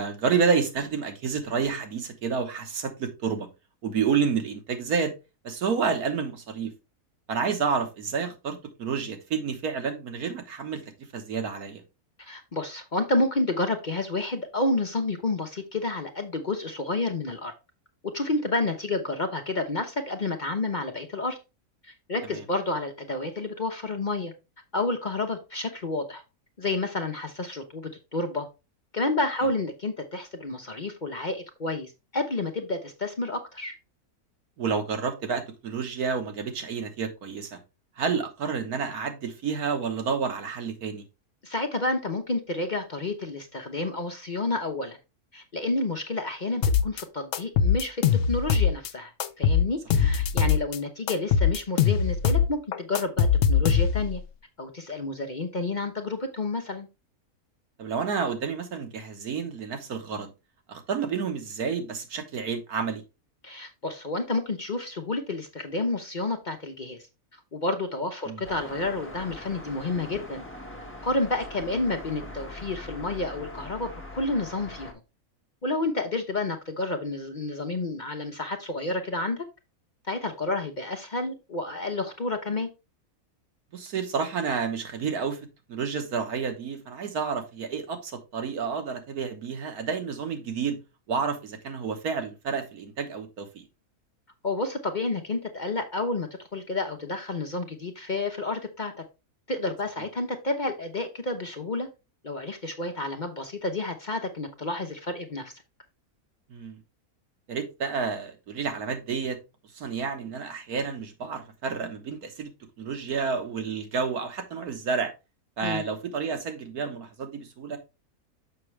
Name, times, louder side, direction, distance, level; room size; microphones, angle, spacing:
voice 1, 0.0-3.5 3.8-5.1 5.4-6.7 7.3-10.8 11.1-11.8 22.3-22.4 34.6-37.6 38.0-41.0 50.0-50.1 57.8-60.3 60.7-63.0 68.3-68.4 83.7-85.4 85.7-90.8 91.1-93.6 106.5-106.8 107.5-109.4 109.7-112.5 112.8-115.1 115.6-117.8, right 6 dB, 80° right, 1.7 m, -29 dB
voice 2, 12.2-17.5 18.1-21.4 21.8-24.3 24.7-26.2 26.6-28.5 28.9-33.7 41.4-45.0 45.3-48.0 48.3-54.2 54.6-56.9 63.4-67.0 67.5-70.4 71.0-74.9 75.6-79.4 80.1-82.7 94.4-98.9 99.5-101.9 102.2-105.5 115.6-115.8, left 2 dB, 40° left, 0.8 m, -30 dB
sound 1, 46.6-47.0 47.3-48.9 49.2-50.8 51.1-54.2, left 7 dB, 65° left, 0.9 m, -22 dB
sound 2, 68.4-74.9, left 2 dB, 10° left, 1.1 m, -41 dB
6.8 x 6.0 x 3.2 m
omnidirectional pair, 1.6 m